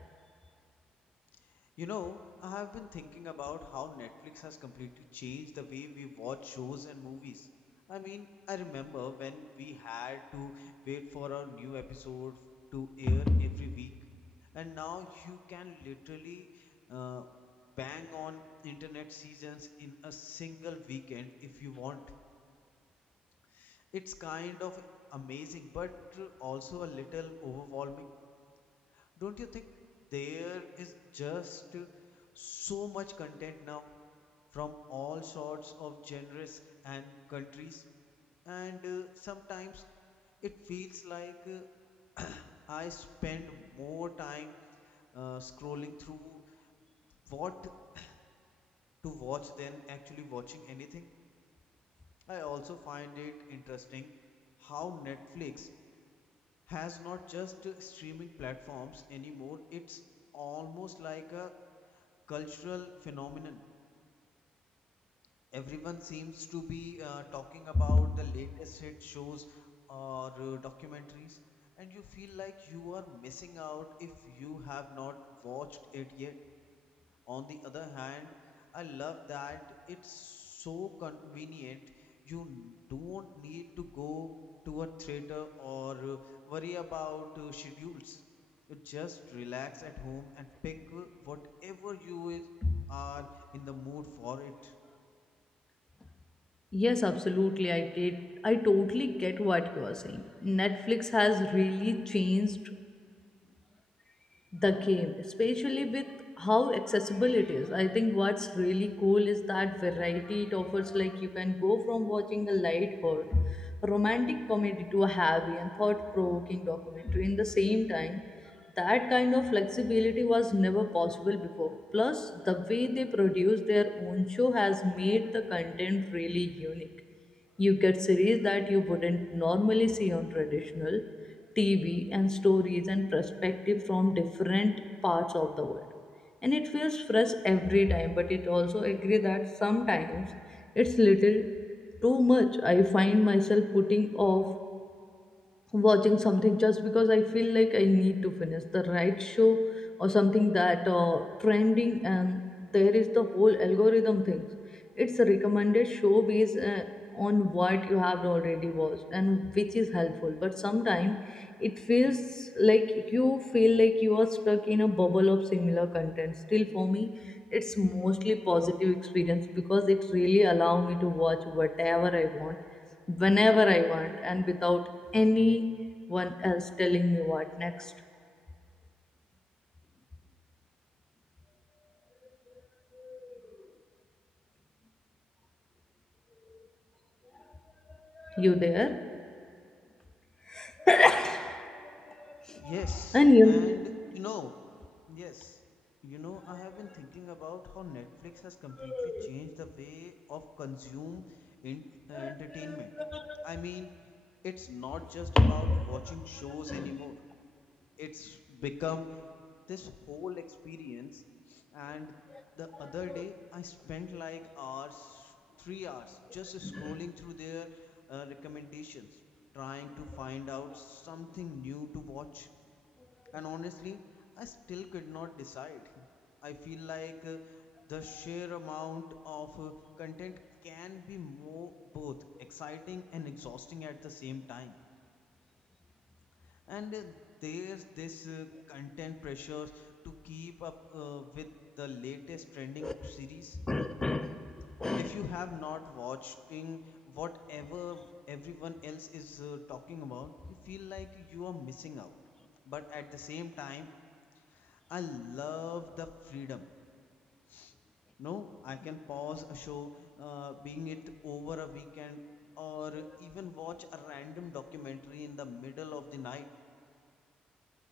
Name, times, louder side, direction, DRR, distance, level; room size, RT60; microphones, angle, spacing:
voice 1, 1.8-7.5 7.9-12.4 12.7-13.9 14.5-17.3 17.8-22.0 23.5-24.8 25.1-28.1 28.9-29.7 30.1-31.9 32.4-33.9 34.5-37.8 38.5-39.8 40.4-41.6 42.2-44.5 44.9-46.4 47.3-47.6 47.9-48.2 49.0-51.0 52.3-54.1 54.6-55.7 56.7-60.0 60.3-61.5 62.3-63.6 65.5-71.4 71.8-75.2 75.4-76.3 77.3-78.3 78.7-79.6 79.9-84.3 84.7-88.2 88.7-92.5 92.9-94.7 192.5-194.5 195.1-195.6 196.0-201.4 201.6-202.9 203.4-203.9 204.4-207.2 208.0-209.2 209.7-211.2 211.5-212.2 212.6-219.2 219.5-222.5 223.3-224.0 224.4-226.0 226.4-230.3 230.6-232.1 232.5-234.7 236.7-241.5 241.8-243.6 245.0-250.3 250.6-252.1 252.7-253.9 254.5-256.7 257.5-257.7 258.2-262.2 262.6-266.5, left 7 dB, 75° left, 9 dB, 0.5 m, -43 dB
voice 2, 13.1-13.4 67.9-68.0 96.7-102.7 104.5-113.6 113.8-118.2 118.8-126.9 127.6-131.1 131.6-135.9 136.4-140.3 140.8-141.5 142.0-144.6 145.7-152.4 152.7-154.5 155.0-156.9 157.1-167.2 167.5-172.6 173.1-175.8 176.1-177.9 183.0-183.3 188.2-189.1 190.5-192.7 193.1-193.7 198.8-199.3 202.1-203.4 205.4-205.5 206.7-206.9 213.1-213.2 216.6-216.8 242.8-242.9 243.7-244.4 244.8-245.0, left 2 dB, 20° left, 9 dB, 0.5 m, -27 dB
18.0 x 6.6 x 4.1 m, 2.3 s
cardioid pair, 90°, 3 cm